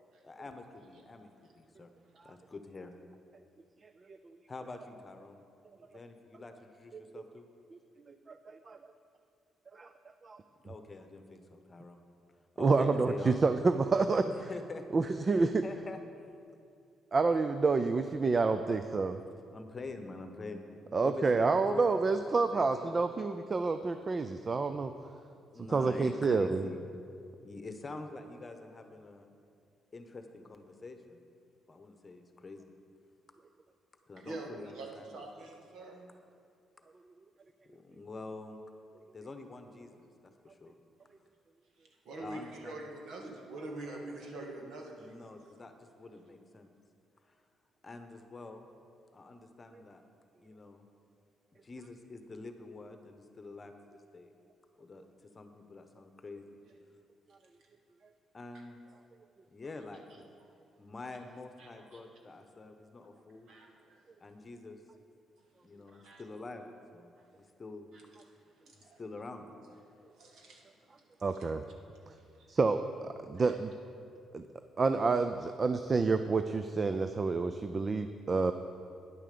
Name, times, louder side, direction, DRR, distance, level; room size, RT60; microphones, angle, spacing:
voice 1, 0.2-1.9 2.2-2.9 4.5-5.4 5.8-7.4 10.6-12.0 12.6-13.4 14.4-14.8 15.6-16.0 19.5-21.8 22.2-23.0 25.3-26.9 27.4-29.3 29.9-31.2 31.7-32.7 34.1-35.2 37.7-38.6 39.1-40.1 40.4-40.8 42.2-42.8 45.0-46.7 47.8-48.7 49.1-50.0 50.4-50.8 51.6-54.3 54.8-55.0 55.3-56.6 58.3-58.8 59.5-60.3 60.8-63.5 64.2-64.8 65.6-66.7 66.9-67.1 67.6-67.9 69.0-69.5, left 3 dB, 30° left, 7 dB, 1.1 m, -46 dB
voice 2, 8.1-8.8 9.7-9.9 10.2-10.4 12.6-14.5 14.9-15.6 17.1-19.2 20.9-24.9 25.7-26.7 49.7-49.8 71.2-71.6 72.5-73.7 74.3-74.4 74.8-78.5, right 4 dB, 35° right, 9 dB, 0.5 m, -29 dB
voice 3, 34.2-36.0 41.8-45.4 58.5-58.6 61.0-61.1 61.6-62.0 63.5-64.0 65.9-66.2 67.2-67.3 67.9-69.0 69.6-71.1 71.4-71.5 72.1-72.5 73.3-73.4, right 2 dB, 70° right, 1 dB, 2.0 m, -46 dB
9.9 x 8.9 x 6.8 m, 2.4 s
cardioid pair, 90°, 0 cm